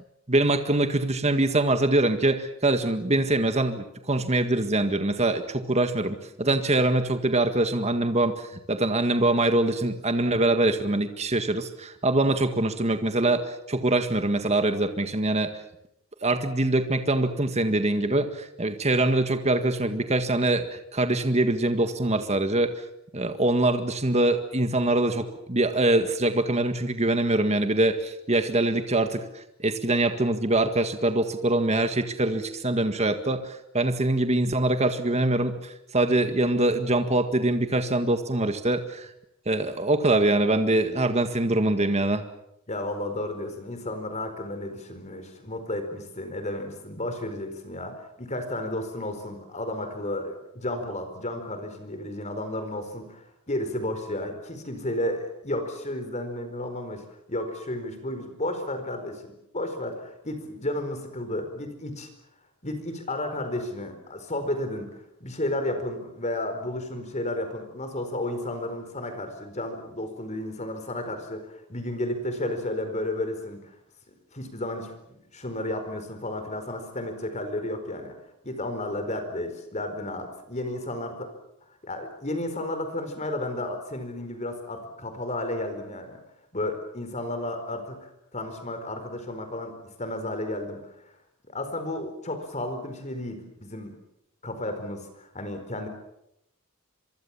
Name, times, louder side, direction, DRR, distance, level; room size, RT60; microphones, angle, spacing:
voice 1, 0.3-15.5 16.2-22.7 23.1-29.2 29.6-39.1 39.5-42.2, right 2 dB, 30° right, 8 dB, 1.8 m, -24 dB
voice 2, 42.7-62.1 62.6-73.7 74.3-78.2 78.4-81.3 81.8-86.2 86.5-90.8 91.5-94.0 94.4-95.9, left 1 dB, 30° left, 8 dB, 4.6 m, -32 dB
26.0 x 23.5 x 7.4 m, 0.81 s
head